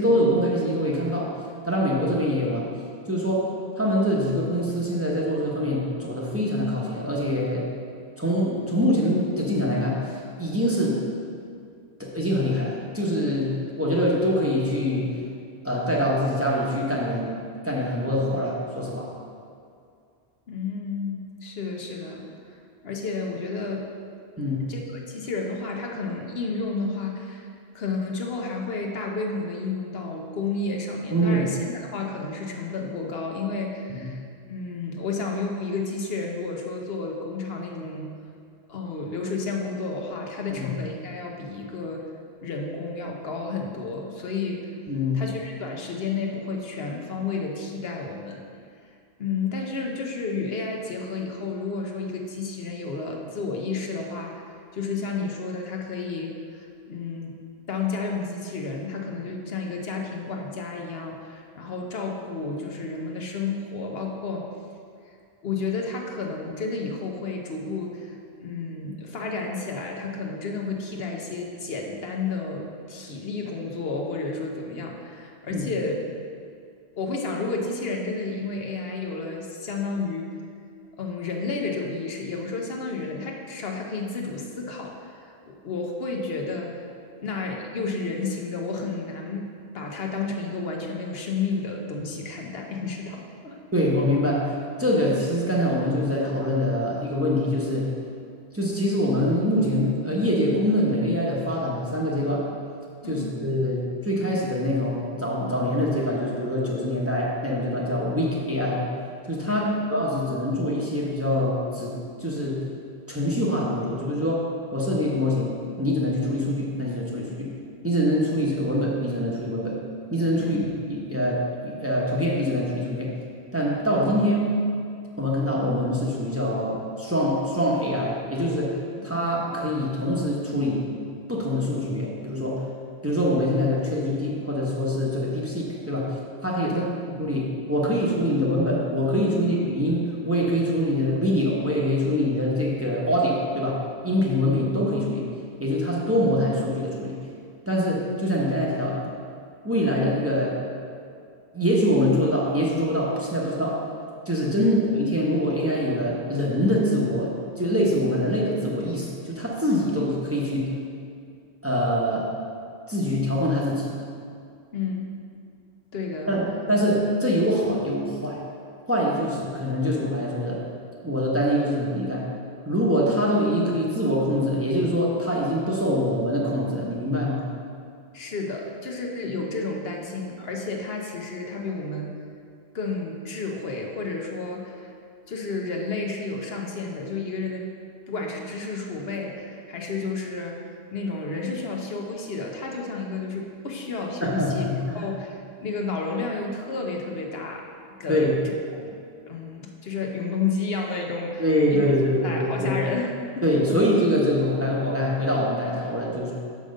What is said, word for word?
都有公开的信息都可以看到。当然，美国这边也有了，就是说他们这几个公司现在在做这个方面做得非常的靠前，而且从从目前的进展来看，已经是已经很厉害了。就是我觉得都可以去呃带到自己家里去干点干点很多的活了，说实话。嗯，是的，是的，而且我觉得，嗯，这个机器人的话，它可能应用的话，可能之后还会大规模的应用到工业上面。当然，现在的话可能是成本过高，因为，嗯，我想用一个机器人，如果说做工厂那种哦流水线工作的话，它的成本应该要比一个人工要高很多，所以它确实短时间内不会全方位的替代我们。嗯，但是就是与 A I 结合以后，如果说一个机器人有了自我意识的话，就是像你说的，它可以嗯当家用机器人，它可能就像一个家庭管家一样，然后照顾就是人们的生活，包括我觉得它可能真的以后会逐步嗯发展起来，它可能真的会替代一些简单的体力工作，或者说怎么样。而且我会想，如果机器人真的因为 A I 有了相当于嗯人类的这种意识，也不是说相当于人，它至少它可以自主思考，我会觉得那又是人形的，我很难把它当成一个完全没有生命的东西看待，你知道？对，我明白。这个其实刚才我们就是在讨论的一个问题，就是就是其实我们目前呃业界公认的 A I 的发展的三个阶段，就是最开始的那种早早年的阶段，就是比如说九十年代那种阶段叫 Weak A I， 就是它主要是只能做一些比较只就是程序化的工作，就比如说我设计一个模型，你只能去处理数据，那就是处理数据；你只能处理这个文本，你只能处理文本；你只能处理呃呃图片，你只能处理图片。但到了今天，我们看到我们是属于叫 strong strong A I， 也就是它可以同时处理不同的数据源，比如说，比如说我们现在的 ChatGPT， 或者说是这个 DeepSeek， 对吧？它可以处理，我可以处理你的文本，我可以处理语音，我也可以处理你的 video， 我也可以处理你的这个 audio， 对吧？音频、文频都可以处理，也就是它是多模态数据的处理。但是就像你刚才提到的，未来的一个。也许我们做得到，也许做不到，现在不知道。就是真有一天，如果 A I 有了人的自我，就类似我们人类的自我意识，就他自己都可以去，呃，自己去调控他自己。嗯，对的。但但是这有好也有坏，坏就是可能就是我刚才说的，我的担忧是你看，如果他都已经可以自我控制了，也就是说他已经不受我们的控制了，你明白吗？是的，就是有这种担心，而且它其实它比我们更智慧，或者说就是人类是有上限的，就一个人的不管是知识储备还是就是那种人是需要休息的，它就像一个就是不需要休息，然后那个脑容量又特别特别大的这种，嗯，就是永动机一样的一种，对对对，哎，好吓人。对，所以这个这个我刚我刚才回到我们刚才讨论就是。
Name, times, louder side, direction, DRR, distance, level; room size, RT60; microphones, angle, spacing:
voice 1, 0.0-1.3 1.6-2.7 3.1-3.4 3.8-7.7 8.2-10.1 10.4-11.0 12.0-15.1 15.6-17.4 17.6-19.1 24.4-24.7 31.1-31.5 33.9-34.1 40.5-40.7 44.9-45.2 75.5-75.7 93.7-94.5 94.8-97.9 98.5-102.4 103.0-108.9 109.3-112.6 113.1-114.4 114.7-117.5 117.8-119.8 120.1-120.6 120.9-123.1 123.5-124.6 125.2-128.8 129.0-130.9 131.3-132.6 133.0-136.1 136.4-145.3 145.6-147.2 147.7-149.0 149.6-150.6 151.5-153.8 154.3-160.7 161.6-162.3 162.9-163.9 166.3-168.4 168.9-170.6 171.0-172.3 172.6-177.4 194.2-195.0 198.1-198.3 201.4-202.8 203.4-206.3, equal, 15° right, -4 dB, 0.8 m, -24 dB
voice 2, 20.5-22.6 22.8-23.9 24.7-27.5 27.7-34.2 34.5-38.1 38.7-42.0 42.4-44.7 45.1-48.4 49.2-57.4 57.7-64.5 65.0-76.0 77.0-80.3 81.0-86.8 87.2-93.6 103.0-103.4 109.4-109.8 120.4-120.6 136.6-136.9 154.5-154.8 164.7-165.4 165.9-166.4 178.1-182.1 182.7-184.9 185.3-187.7 188.1-190.6 190.9-194.7 194.9-197.7 198.0-198.3 198.7-199.0 199.2-203.8, left 4 dB, 70° left, 1 dB, 1.0 m, -31 dB
5.3 x 5.0 x 6.4 m, 2.3 s
omnidirectional pair, 1.1 m